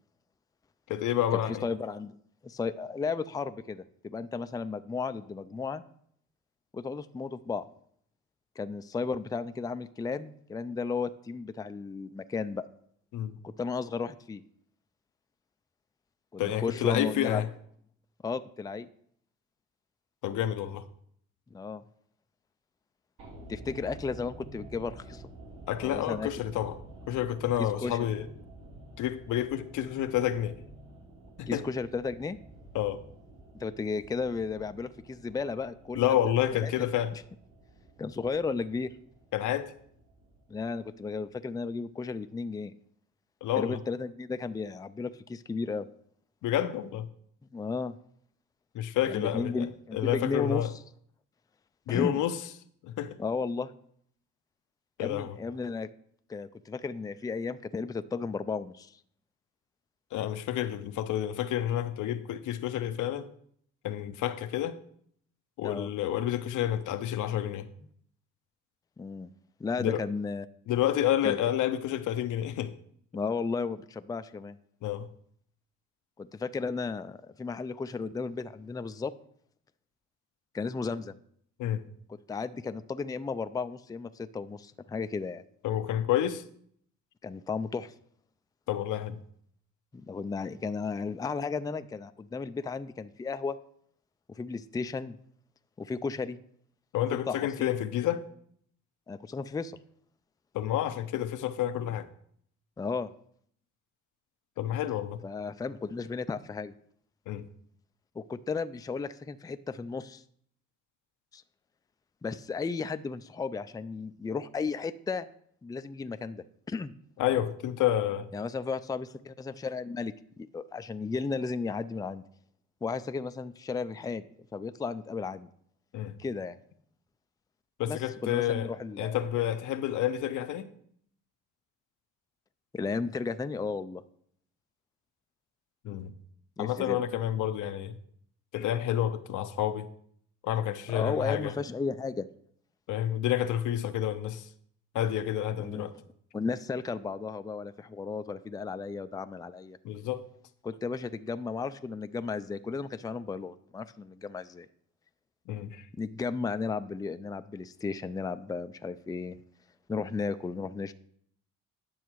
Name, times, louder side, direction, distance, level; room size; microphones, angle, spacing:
voice 1, 0.9-1.6 13.1-13.4 16.4-17.5 20.2-20.8 25.7-26.8 27.1-28.2 29.0-30.6 31.4-31.6 32.7-33.0 35.9-37.1 39.3-39.7 43.4-43.8 46.4-47.1 48.7-49.7 49.9-50.7 51.9-52.4 52.8-53.2 55.0-55.4 60.1-63.3 63.8-64.8 65.6-67.7 69.8-70.1 70.7-72.7 74.8-75.1 81.6-81.9 85.6-86.4 88.7-89.2 96.9-98.3 100.5-102.1 104.6-105.2 107.3-107.4 117.2-118.3 125.9-126.1 127.8-130.7 135.8-136.1 136.6-137.9 138.5-139.9 140.4-141.5 142.9-144.5 144.9-145.9 149.8-150.2 155.5-155.9, left 11 dB, 80° left, 0.8 m, -29 dB
voice 2, 1.5-2.1 2.4-5.8 6.7-7.7 8.6-12.7 13.6-14.4 16.3-17.4 18.2-18.9 21.5-21.8 23.5-25.2 25.8-26.3 27.6-28.1 31.5-32.4 33.5-36.2 36.6-36.9 38.0-38.9 40.5-42.7 43.5-45.9 47.5-47.9 49.1-50.7 51.9-52.2 53.2-53.7 55.0-55.9 56.3-59.0 65.6-65.9 69.0-69.3 69.6-70.5 71.2-71.4 73.1-74.6 76.2-79.1 80.5-81.1 82.1-85.4 87.2-87.9 90.1-93.6 94.3-95.2 95.8-96.4 97.1-97.7 99.1-99.7 102.8-103.1 105.2-106.7 108.2-110.2 111.3-111.4 112.2-115.3 115.6-116.9 118.3-122.2 122.8-124.3 124.5-125.5 126.2-126.6 127.9-129.2 132.7-134.0 136.6-137.0 140.9-142.3 145.6-145.9 146.3-149.8 150.6-154.7 156.0-159.4 159.9-160.9, left 4 dB, 15° left, 0.4 m, -34 dB
sound 1, 23.2-41.4 41.6-41.7, right 1 dB, 80° right, 4.7 m, -50 dB
10.0 x 6.4 x 4.6 m
cardioid pair, 90°, 30 cm